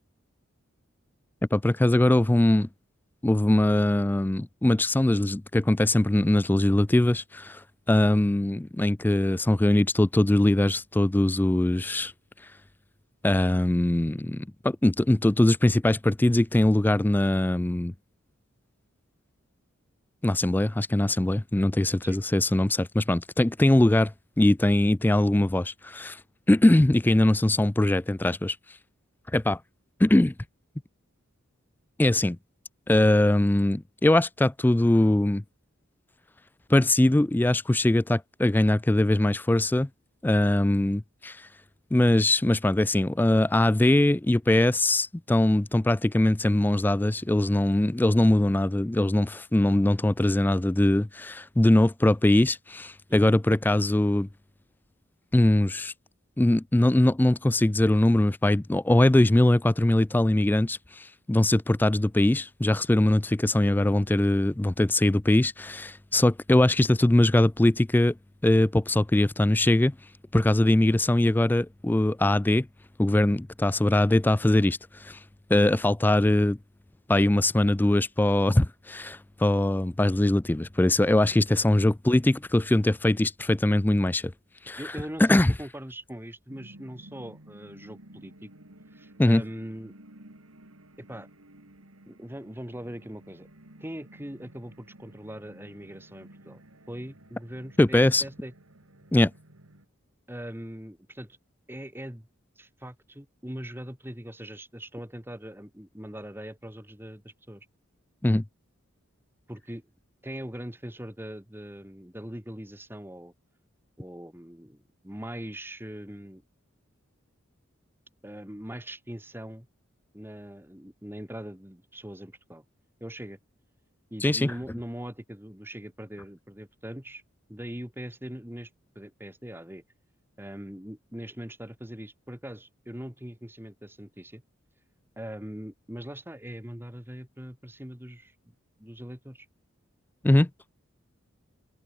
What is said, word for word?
Epá, por acaso agora houve um, houve uma, uma discussão das legis- que acontece sempre nas legislativas, ahm, em que são reunidos to- todos os líderes de todos os, ahm, pá, to- to- todos os principais partidos e que têm lugar na, na Assembleia, acho que é na Assembleia, não tenho certeza se é esse o nome certo, mas pronto, que tem, que têm um lugar e têm, e têm alguma voz e que ainda não são só um projeto, entre aspas. Epá, é assim, ahm, eu acho que está tudo parecido e acho que o Chega está a ganhar cada vez mais força. Ahm, mas, mas pronto, é assim, a AD e o P S estão estão praticamente sempre de mãos dadas, eles não, eles não mudam nada, eles não, não, não estão a trazer nada de, de novo para o país. Agora, por acaso, uns. n- Não, não, não te consigo dizer o número, mas pá, ou é dois mil ou é quatro mil e tal imigrantes vão ser deportados do país. Já receberam uma notificação e agora vão ter, vão ter de sair do país. Só que eu acho que isto é tudo uma jogada política eh, para o pessoal que queria votar no Chega por causa da imigração e agora o- a AD, o governo que está sobre a AD, está a fazer isto. Eh, a faltar eh, pá, aí uma semana, duas para, o- para, o- para as legislativas. Por isso eu acho que isto é só um jogo político porque eles podiam ter feito isto perfeitamente muito mais cedo. Eu, eu não sei se tu concordas com isto, mas não só uh, jogo político. Uhum, Um, epá, va- vamos lá ver aqui uma coisa. Quem é que acabou por descontrolar a, a imigração em Portugal? Foi o governo Foi o P S, P S. P S D. Yeah. Um, portanto, é, é de facto uma jogada política, ou seja, eles estão a tentar uh, mandar areia para os olhos da- das pessoas. Uhum, Porque quem é o grande defensor da, da- da legalização ou, ou, hum, mais hum, uh, mais distinção na, na entrada de pessoas em Portugal. É o Chega. E sim, sim. numa, numa ótica do, do Chega perder, perder votantes, daí o P S D neste P S D, A D, um, neste momento estar a fazer isto. Por acaso, eu não tinha conhecimento dessa notícia, um, mas lá está, é mandar a areia para, para cima dos, dos eleitores. Uhum.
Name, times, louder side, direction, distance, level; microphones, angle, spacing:
voice 1, 1.5-2.7 3.2-7.6 7.9-12.1 13.2-17.9 20.2-24.1 24.4-26.2 26.5-28.6 29.3-29.6 30.0-30.3 32.0-32.4 32.9-35.4 36.7-39.9 40.2-41.4 41.9-54.3 55.3-55.9 56.4-68.1 68.4-69.9 70.3-72.7 73.0-75.2 75.5-76.6 77.1-84.3 84.7-84.8 85.2-85.5 89.2-89.4 97.8-98.2 99.1-99.3 108.2-108.4 124.2-124.5 140.2-140.5, left 1 dB, 10° left, 0.3 m, -22 dB
voice 2, 84.8-88.5 88.9-89.9 91.0-91.3 92.1-93.5 93.8-96.6 96.9-98.5 100.3-101.4 101.7-102.3 102.6-107.7 109.5-109.8 110.2-113.3 114.0-116.4 118.2-119.7 120.1-122.6 123.0-123.4 124.1-127.2 127.5-128.7 129.0-129.8 130.4-134.4 135.2-138.3 138.8-139.5, equal, 10° right, 2.5 m, -41 dB
sound 1, 86.5-99.9, right 1 dB, 85° right, 3.2 m, -53 dB
head